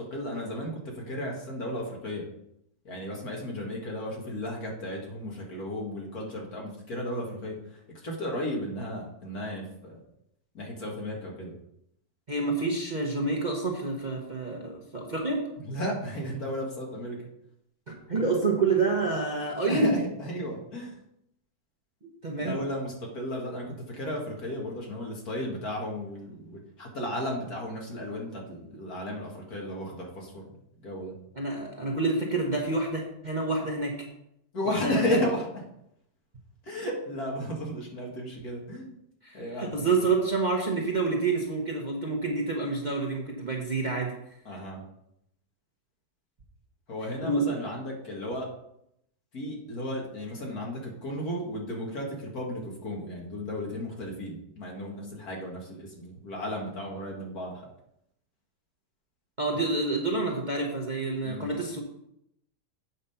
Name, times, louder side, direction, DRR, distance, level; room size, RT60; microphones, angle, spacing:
voice 1, 0.0-2.3 2.8-10.0 10.5-11.5 15.6-17.3 19.6-21.0 22.4-30.4 30.8-31.1 34.5-35.5 36.6-38.9 39.3-39.9 44.5-44.8 46.9-48.5 49.3-57.7 61.2-61.5, left 1 dB, 60° left, -1 dB, 2.4 m, -34 dB
voice 2, 12.3-15.5 17.9-20.0 22.2-22.6 31.4-34.0 34.8-35.2 39.2-44.1 47.2-47.5 59.4-61.8, right 3 dB, 30° right, -1 dB, 1.1 m, -28 dB
8.3 x 5.3 x 5.6 m, 0.77 s
omnidirectional pair, 1.9 m